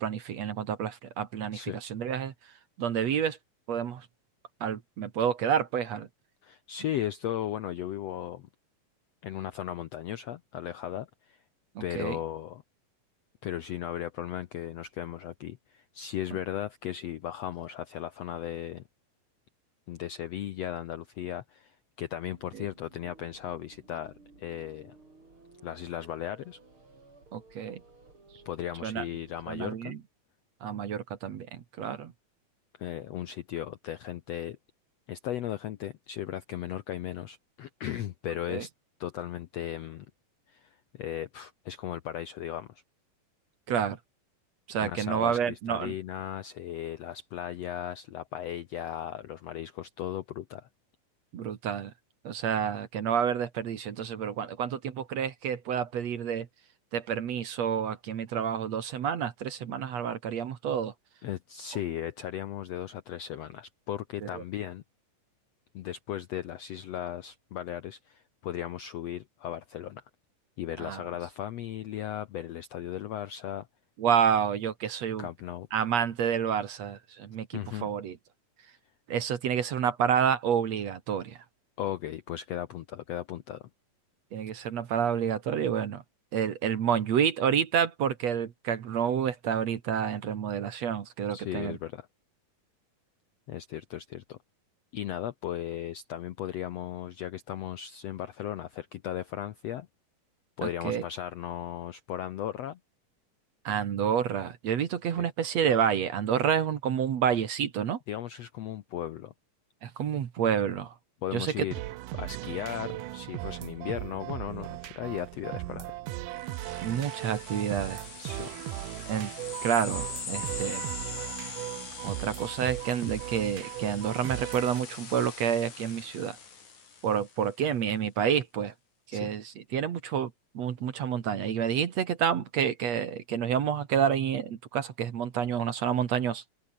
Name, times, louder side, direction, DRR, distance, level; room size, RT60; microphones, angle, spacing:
voice 1, 0.0-2.3 2.8-3.4 3.7-4.1 4.6-6.1 11.8-12.2 22.5-22.7 27.3-27.8 28.8-29.0 29.5-30.0 30.6-32.1 38.5-38.6 43.7-44.0 44.7-45.9 51.3-51.9 52.2-56.5 56.9-60.9 64.2-64.4 70.8-71.0 74.0-75.3 75.7-78.2 79.1-81.4 84.3-86.0 86.3-91.8 100.6-101.0 103.6-108.0 109.8-110.9 111.3-111.7 116.8-118.0 119.1-119.3 119.6-120.9 122.0-126.4 127.0-128.7 129.1-136.4, right 8 dB, 55° right, 2.5 m, -29 dB
voice 2, 6.4-8.5 9.2-11.4 11.8-12.6 13.4-18.8 19.9-24.1 24.4-25.0 25.6-26.6 28.4-29.9 32.8-34.6 35.1-38.7 39.0-40.0 40.5-42.8 44.8-50.7 61.2-64.8 65.7-70.0 70.6-73.7 75.2-75.7 77.5-77.9 81.8-83.7 91.3-92.1 93.5-94.4 94.9-99.9 100.6-102.8 105.2-105.3 108.1-109.3 111.2-111.8 112.2-115.9 118.2-118.5 129.1-129.3, left 11 dB, 70° left, 1.6 m, -36 dB
sound 1, 22.0-29.7, right 3 dB, 35° right, 7.0 m, -57 dB
sound 2, 111.7-124.8, right 18 dB, 75° right, 2.2 m, -38 dB
sound 3, 116.4-127.5, left 5 dB, 55° left, 5.7 m, -42 dB
open air
omnidirectional pair, 4.0 m